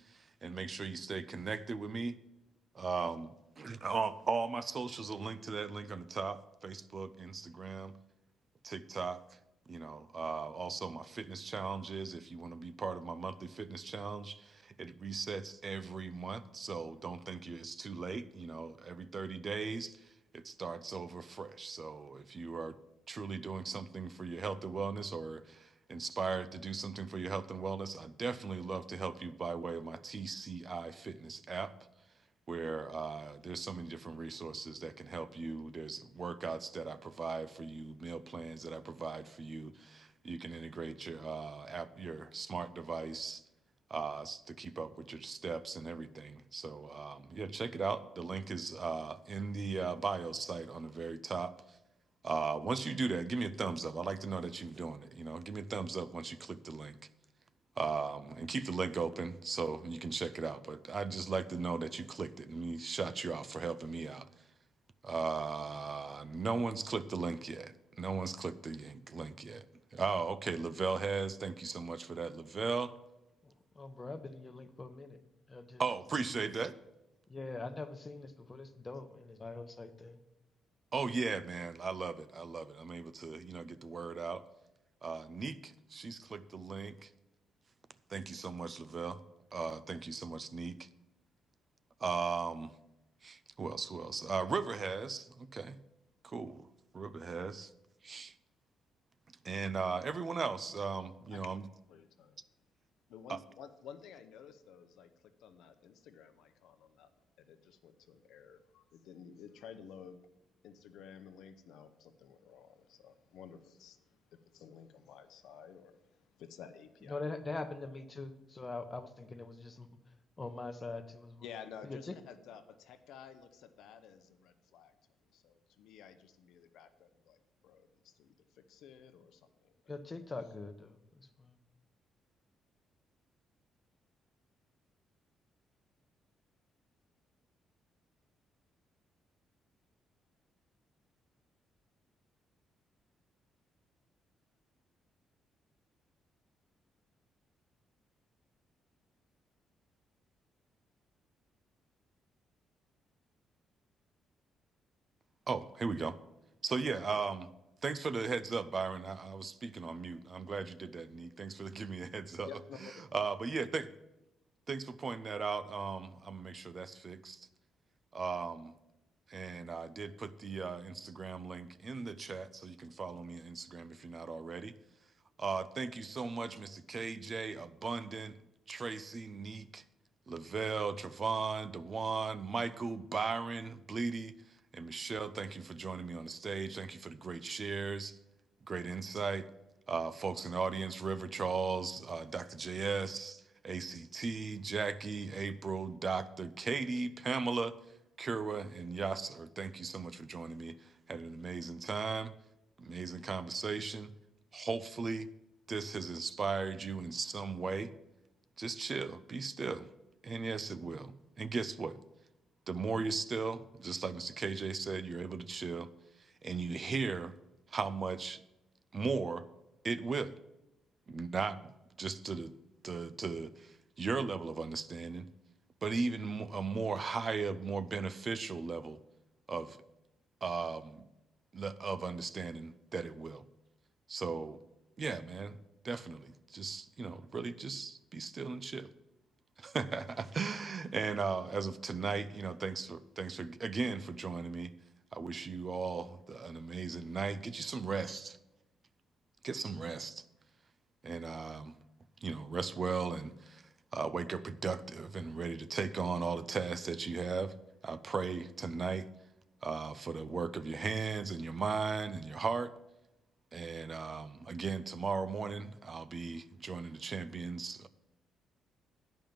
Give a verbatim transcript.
and make sure you stay connected with me. Um, all, all my socials are linked to that link on the top: Facebook, Instagram, TikTok. You know, uh, also my fitness challenges. If you want to be part of my monthly fitness challenge, it resets every month. So don't think it's too late. You know, every thirty days, it starts over fresh. So if you are truly doing something for your health and wellness, or inspired to do something for your health and wellness, I definitely love to help you by way of my T C I Fitness app, where uh, there's so many different resources that can help you. There's workouts that I provide for you, meal plans that I provide for you. You can integrate your uh, app, your smart device uh, to keep up with your steps and everything. So um, yeah, check it out. The link is uh, in the uh, bio site on the very top. Uh, once you do that, give me a thumbs up. I'd like to know that you're doing it. You know, give me a thumbs up once you click the link. Um, and keep the link open so you can check it out. But I'd just like to know that you clicked it and me shout you out for helping me out. Uh, no one's clicked the link yet. No one's clicked the link yet. Oh, okay. Lavelle has. Thank you so much for that, Lavelle. Oh, bro, I've been in your link for a minute. Just, oh, appreciate that. Yeah, I never seen this before. This is dope in this bio site thing. Oh yeah, man. I love it. I love it. I'm able to, you know, get the word out. Uh, Neek, she's clicked the link. Thank you so much, Lavelle. Uh, thank you so much, Neek. Um, who else? Who else? Uh, River has. Okay, cool. River has. And uh, everyone else, um, you know, I'm. The one, uh, one, one thing I noticed though is I clicked on that Instagram icon on that, and it just went to an error. It didn't. It tried to load Instagram and links. No, something went wrong. So I wonder if it's if it's a link on my side or. It's that A P I. No, that, that happened to me too. So I, I was thinking it was just on my side too. As well. Yeah, no, just a, a tech guy looks at that as a red flag to me. So to me, I just immediately backed up and like, bro, it needs to either fix it or something. Yeah, TikTok good though. It's fine. Oh, here we go. So yeah, um, thanks for the heads up, Byron. I, I was speaking on mute. I'm glad you did that, Neek. Thanks for giving me a heads up. Yep. Uh, but yeah, th- thanks for pointing that out. Um, I'm gonna make sure that's fixed. Um, and I did put the uh, Instagram link in the chat, so you can follow me on Instagram if you're not already. Uh, thank you so much, Mister K J, Abundant, Tracy, Neek, Lavelle, Trevon, Dewan, Michael, Byron, Bleedy, and Michelle. Thank you for joining me on the stage. Thank you for the great shares, great insight. Uh, folks in the audience, River, Charles, uh, Doctor J S, A C T, Jackie, April, Doctor Katie, Pamela, Kura, and Yasser. Thank you so much for joining me. Had an amazing time, amazing conversation. Hopefully this has inspired you in some way. Just chill, be still. And yes, it will. And guess what? The more you're still, just like Mister K J said, you're able to chill, and you hear how much more it will. Not just to the to, to your level of understanding, but even a more higher, more beneficial level of um, of understanding that it will. So yeah, man, definitely. Just, you know, really just be still and chill. And uh, as of tonight, you know, thanks for thanks for again for joining me. I wish you all the, an amazing night. Get you some rest. Get some rest, and um, you know, rest well and uh, wake up productive and ready to take on all the tasks that you have. I pray tonight uh, for the work of your hands and your mind and your heart. And um, again, tomorrow morning I'll be joining the champions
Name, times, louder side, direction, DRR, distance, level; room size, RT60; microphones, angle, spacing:
voice 1, 0.1-2.2 2.7-7.9 8.6-9.2 9.7-22.8 23.1-31.7 32.5-43.4 43.9-51.5 52.2-57.0 57.8-64.3 65.0-69.6 69.9-72.9 75.8-76.7 80.9-84.4 85.0-87.1 88.1-89.2 89.5-90.9 92.0-92.7 93.2-95.8 96.2-96.7 96.9-97.7 98.0-98.3 99.4-101.6 103.3-103.4 155.5-156.2 156.6-157.5 157.8-162.5 162.8-163.9 164.7-167.5 168.1-168.7 169.3-174.7 175.4-178.4 178.7-179.8 180.3-184.3 184.7-188.2 188.6-189.5 189.9-197.7 198.2-202.3 202.8-204.1 204.5-205.3 205.7-207.9 208.6-209.9 210.2-212.0 212.7-215.9 216.4-217.3 217.7-218.4 218.9-219.4 219.8-220.3 221.1-221.6 222.0-222.5 222.8-225.3 225.8-229.0 229.5-229.8 230.4-231.1 231.5-233.5 234.1-234.6 235.0-235.6 235.8-238.9 239.6-244.7 245.1-248.4 249.4-250.2 251.0-251.8 252.2-257.5 257.8-259.1 259.6-262.7 263.5-267.9, right 4 dB, 40° right, 15 dB, 0.5 m, -37 dB
voice 2, 73.4-75.2 75.5-75.8 76.2-76.5 77.3-80.2 117.1-119.9 120.4-121.4 121.8-122.2 129.9-131.5, left 3 dB, 25° left, 9 dB, 0.8 m, -43 dB
voice 3, 101.9-102.4 103.1-107.1 107.4-110.2 110.6-117.2 121.4-124.9 125.3-129.7 162.4-163.0, left 8 dB, 80° left, 9 dB, 0.7 m, -53 dB
9.1 x 5.3 x 7.3 m, 0.94 s
cardioid pair, 90°, 0 cm